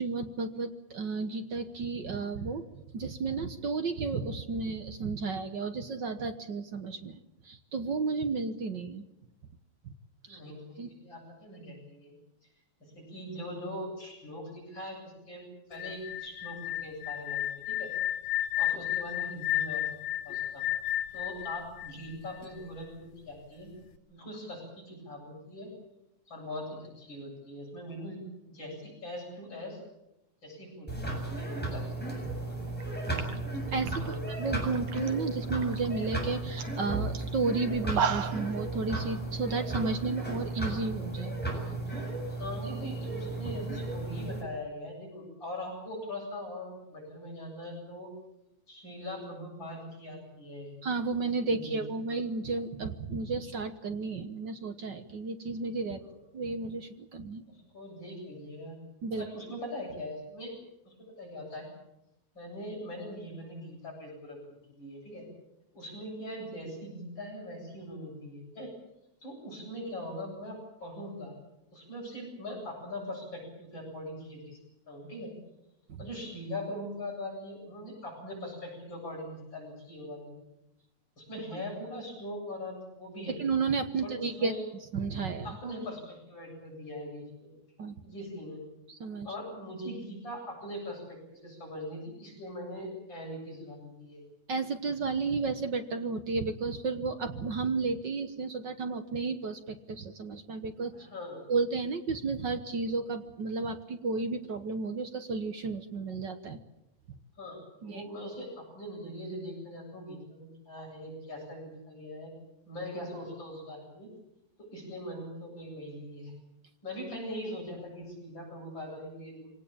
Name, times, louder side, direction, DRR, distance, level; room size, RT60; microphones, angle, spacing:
voice 1, 0.0-2.7 2.9-7.2 7.4-9.0 10.3-10.4 10.8-10.9 33.3-33.4 33.7-34.0 34.4-41.4 50.8-56.0 56.3-57.4 59.0-59.2 75.9-76.0 83.3-84.5 84.9-85.6 87.8-87.9 88.9-89.3 94.5-100.9 101.5-106.6 107.8-108.0, right 4 dB, 50° right, 8 dB, 1.4 m, -32 dB
voice 2, 10.3-12.1 12.8-15.0 15.3-17.9 18.6-19.8 20.2-20.6 21.1-23.7 24.1-25.7 26.3-29.8 30.4-32.6 34.0-34.3 41.8-48.1 48.7-50.8 51.4-51.8 52.1-52.2 56.0-56.2 57.5-58.8 59.1-60.5 60.8-61.7 62.3-65.2 65.7-68.7 69.2-71.4 71.7-74.6 74.9-75.3 76.0-80.4 81.2-83.4 84.0-84.6 85.4-87.5 88.0-88.6 89.2-94.2 100.9-101.4 107.4-112.3 112.7-114.1 114.6-116.3 116.8-119.5, left 1 dB, 40° left, -2 dB, 8.9 m, -41 dB
sound 1, 15.7-22.6, left 12 dB, 75° left, 2.4 m, -33 dB
sound 2, 30.9-44.4, right 2 dB, 5° left, 7.4 m, -35 dB
sound 3, 32.8-32.9 33.1-35.1 35.4-35.9 36.2-36.3 36.6-36.8 37.2-37.3 37.7-38.5, right 7 dB, 90° right, 3.0 m, -34 dB
25.0 x 18.5 x 8.7 m, 0.88 s
omnidirectional pair, 3.3 m